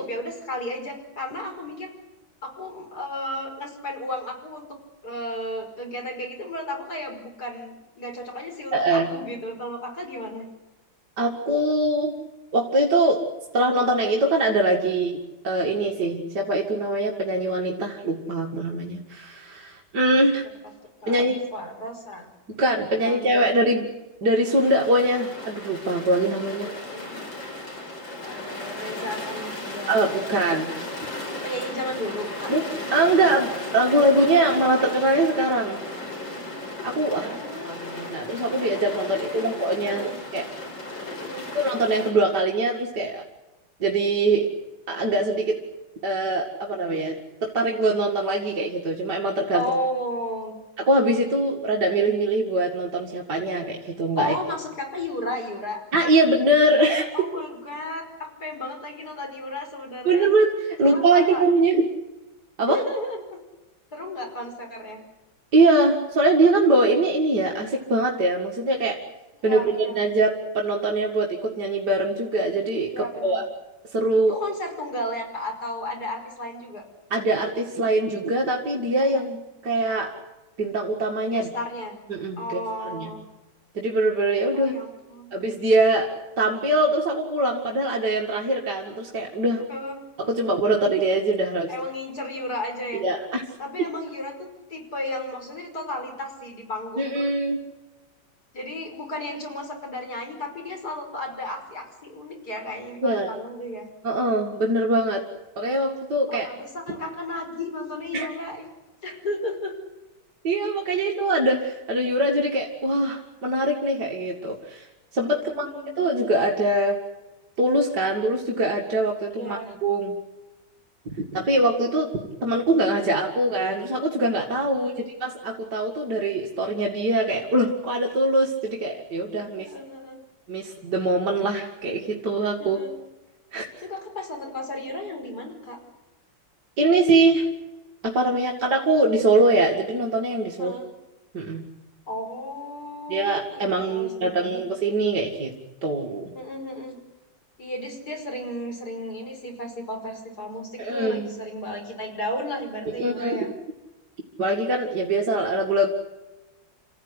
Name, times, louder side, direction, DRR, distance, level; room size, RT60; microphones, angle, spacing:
voice 1, 0.0-1.9 2.4-4.7 5.0-10.5 21.0-22.3 22.9-23.5 26.5-27.3 28.2-30.0 31.4-32.5 37.1-37.9 39.1-39.5 39.9-40.2 41.2-41.5 49.5-50.5 54.2-55.9 57.1-60.3 60.8-61.4 62.7-63.4 63.9-65.0 69.4-70.0 72.9-73.3 74.3-76.8 81.3-82.0 82.4-83.2 84.5-85.3 89.7-90.0 91.7-93.1 93.6-97.3 98.5-103.9 106.3-108.7 109.0-109.7 115.3-115.9 119.4-119.8 124.7-125.2 129.5-130.2 132.6-132.9 133.8-135.8 140.5-140.9 142.1-144.6 146.3-147.0 147.6-153.5, left 1 dB, 50° left, 3 dB, 6.1 m, -33 dB
voice 2, 8.7-9.1 11.2-12.2 12.5-13.2 13.5-15.2 15.4-20.4 21.1-21.4 22.6-23.9 24.2-26.7 29.9-30.8 32.5-32.6 32.9-35.8 36.8-37.3 37.6-40.1 40.3-40.4 41.5-43.2 43.8-44.5 44.9-45.6 46.0-47.1 47.4-49.6 50.8-54.3 55.9-57.1 60.1-61.8 62.6-62.8 65.5-69.0 69.4-73.4 73.9-74.4 77.1-80.1 80.6-81.5 82.1-82.6 82.9-83.1 83.7-84.7 85.3-89.7 90.2-91.7 93.0-93.4 97.0-97.6 103.0-103.3 104.0-105.2 105.6-106.5 108.1-108.3 110.4-114.9 115.1-117.0 117.6-120.2 121.1-122.1 122.4-124.9 125.2-129.7 130.5-132.8 133.5-133.7 136.8-137.4 138.0-140.7 141.3-141.6 143.1-145.5 145.8-146.3 150.8-151.3 153.0-153.5 154.4-155.9, right 2 dB, 55° right, -1 dB, 2.8 m, -22 dB
sound 1, 24.4-42.1, left 2 dB, 70° left, 5.8 m, -35 dB
29.0 x 15.5 x 9.9 m, 1.1 s
omnidirectional pair, 2.2 m